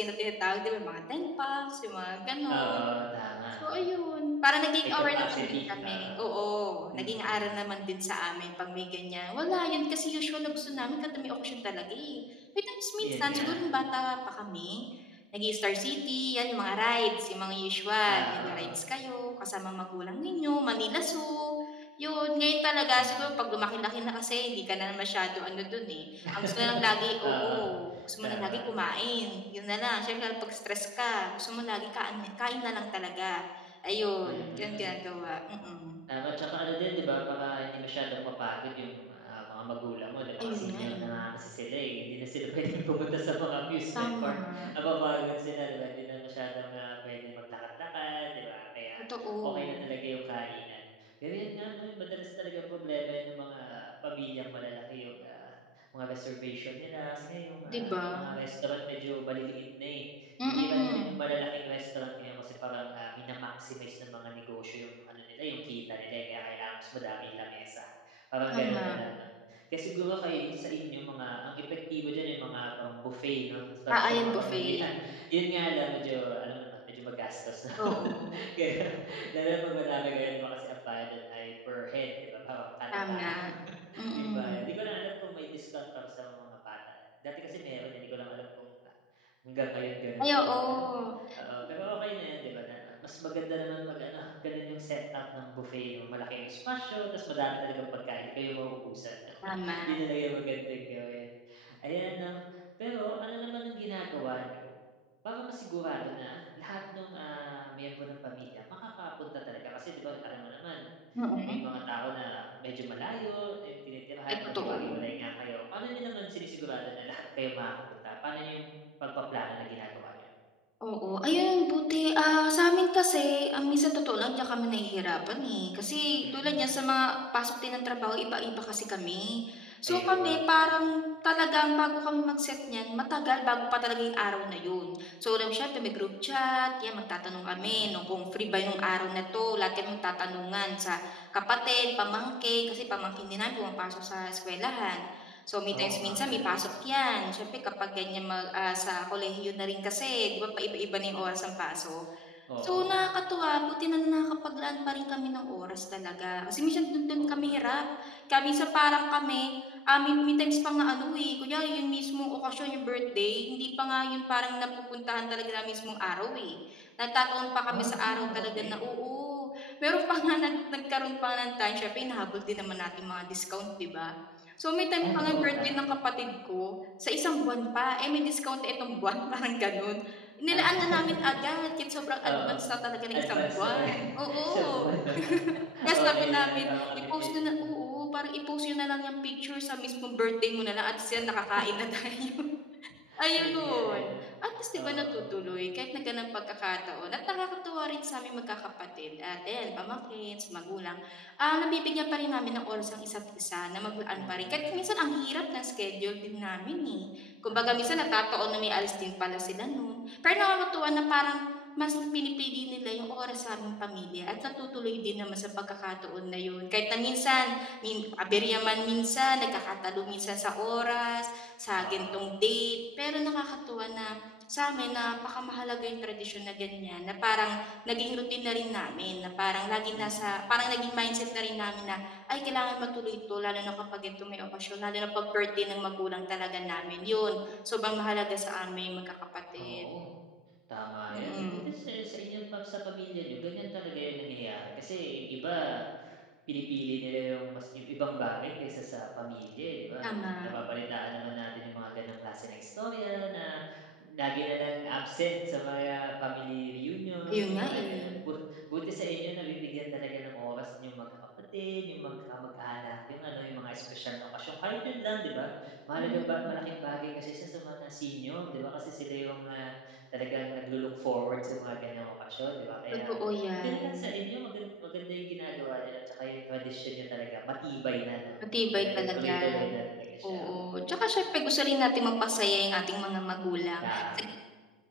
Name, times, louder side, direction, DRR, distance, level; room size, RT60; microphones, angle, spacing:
voice 1, 0.0-2.8 3.6-5.1 5.8-14.8 15.3-36.0 40.4-41.2 43.9-44.7 49.1-49.7 57.6-58.4 60.4-61.1 68.5-69.0 73.9-74.9 77.8-78.4 82.9-83.5 84.0-84.7 90.2-91.4 91.7-91.9 99.4-100.0 111.1-111.6 114.3-115.2 120.8-147.4 147.8-174.1 174.6-175.8 176.2-176.7 177.0-182.6 182.8-184.9 185.2-185.4 185.8-192.5 193.2-194.1 194.4-211.4 211.8-224.2 224.5-239.2 239.5-239.9 241.1-241.7 250.0-250.5 257.3-258.2 266.0-266.3 273.1-274.1 278.5-279.7 280.2-284.2, left 2 dB, 10° left, 4 dB, 4.4 m, -32 dB
voice 2, 2.5-3.7 5.0-6.2 6.9-7.5 13.0-13.6 18.1-18.8 22.9-23.3 26.2-26.7 26.9-28.6 34.2-34.9 36.1-76.7 76.9-78.0 78.3-83.6 83.9-88.7 89.2-90.9 91.4-104.7 105.2-110.9 111.5-118.7 119.0-120.1 126.2-126.6 129.8-130.3 137.6-137.9 145.7-146.7 152.5-152.9 157.2-157.6 167.7-168.7 175.0-175.8 180.5-181.0 181.4-181.5 181.9-182.6 183.1-186.9 187.2-187.3 187.6-187.7 191.1-191.4 193.1-194.2 194.5-195.6 204.1-204.8 207.5-207.9 221.8-222.2 229.9-230.2 239.6-240.1 240.7-261.1 261.5-278.4 278.8-280.9 283.8-284.2, right 5 dB, 65° right, 1 dB, 2.8 m, -37 dB
21.0 x 18.0 x 9.2 m, 1.4 s
figure-of-eight pair, 80°, 4 cm